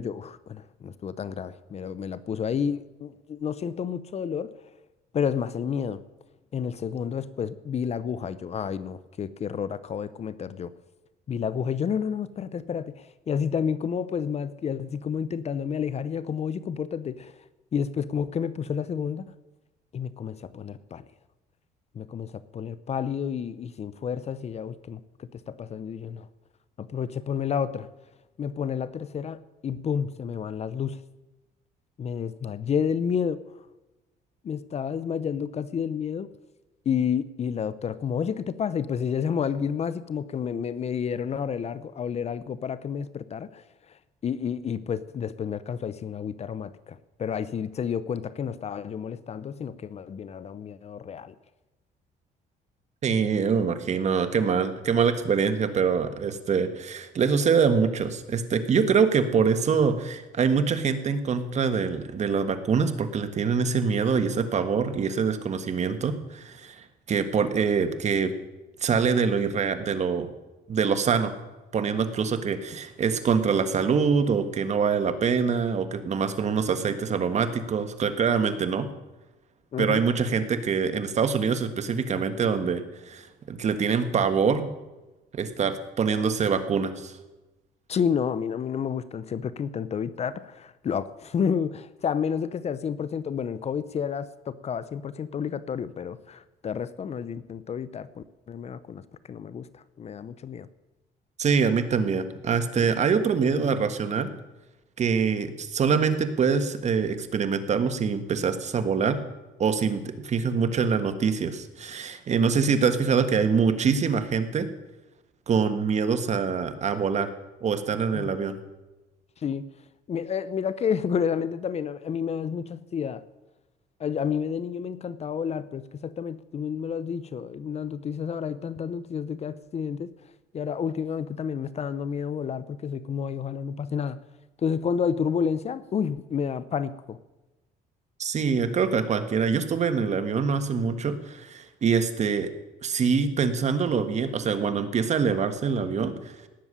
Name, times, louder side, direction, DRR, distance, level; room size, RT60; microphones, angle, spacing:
voice 1, 0.0-4.5 5.1-6.0 6.5-10.7 11.3-17.3 17.7-19.3 19.9-21.0 21.9-26.3 26.8-27.9 28.4-31.0 32.0-33.4 34.4-36.3 36.9-43.6 44.2-51.3 79.7-80.0 87.9-99.0 99.3-100.7 118.1-118.4 119.4-119.7 120.1-123.2 124.0-130.1 130.5-134.2 134.6-137.2, left 7 dB, 40° left, 16 dB, 0.7 m, -30 dB
voice 2, 53.0-68.3 68.8-70.3 70.7-71.3 71.7-78.9 79.8-84.7 85.3-87.1 101.4-104.3 105.0-109.2 109.6-114.7 115.5-117.3 117.6-118.6 138.2-142.5 142.8-146.2, right 6 dB, 45° right, 9 dB, 1.6 m, -24 dB
18.0 x 7.1 x 9.9 m, 1.1 s
cardioid pair, 110°, 17 cm